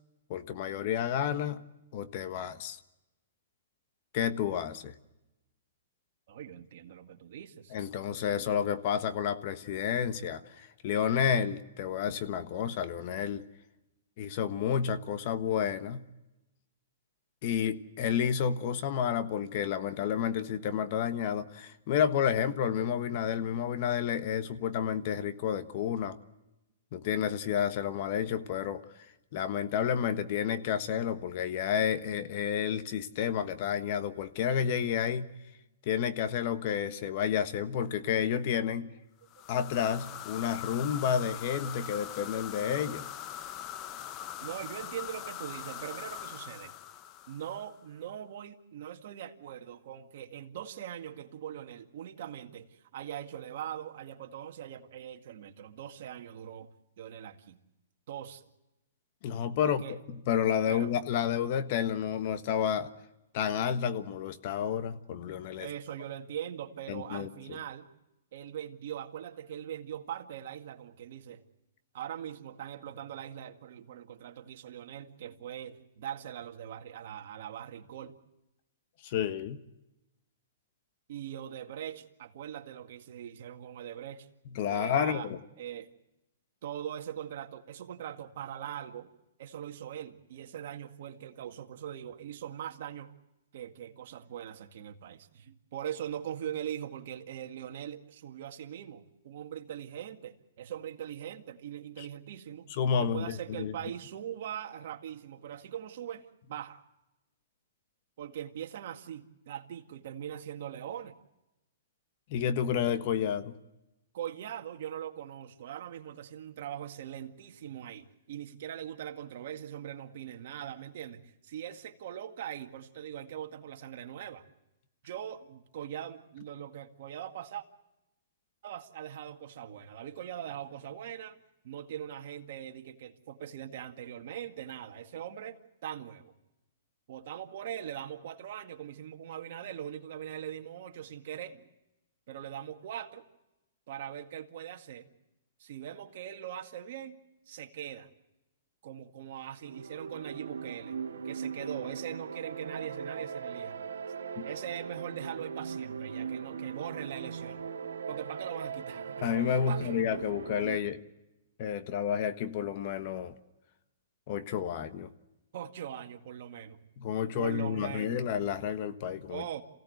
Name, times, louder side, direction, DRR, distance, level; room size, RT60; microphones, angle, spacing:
voice 1, 0.3-1.6 1.9-2.8 4.1-4.9 7.7-13.4 14.2-16.0 17.4-26.2 26.9-28.8 29.3-35.3 35.8-38.9 39.5-43.1 59.2-59.8 60.1-62.9 63.3-65.7 66.9-67.6 79.0-79.6 84.5-85.4 102.0-102.1 102.7-103.7 112.3-113.5 154.4-154.5 159.2-161.0 161.6-163.3 164.3-165.1 167.0-169.4, left 8 dB, 45° left, 11 dB, 1.4 m, -30 dB
voice 2, 6.3-7.7 38.5-38.6 44.4-46.7 47.3-56.7 57.0-57.6 58.1-58.4 59.6-60.0 60.7-60.9 65.6-67.9 68.3-71.4 71.9-78.2 81.1-84.3 84.7-85.3 85.6-85.9 86.6-89.1 89.4-93.1 93.5-102.7 103.0-106.8 108.2-111.2 114.1-124.5 125.0-127.6 128.6-131.4 131.6-136.3 137.1-141.7 142.3-143.2 143.9-145.1 145.6-147.2 147.5-148.1 148.8-151.0 151.2-153.8 154.4-157.6 158.1-159.9 165.5-166.8 167.4-168.2 169.3-169.6, right 10 dB, 55° right, 5 dB, 2.0 m, -41 dB
sound 1, 39.3-47.8, left 11 dB, 30° left, 0.8 m, -42 dB
sound 2, 149.6-160.8, right 6 dB, 90° right, 1.5 m, -39 dB
27.5 x 17.0 x 7.9 m, 0.96 s
hypercardioid pair, 145°, 0 cm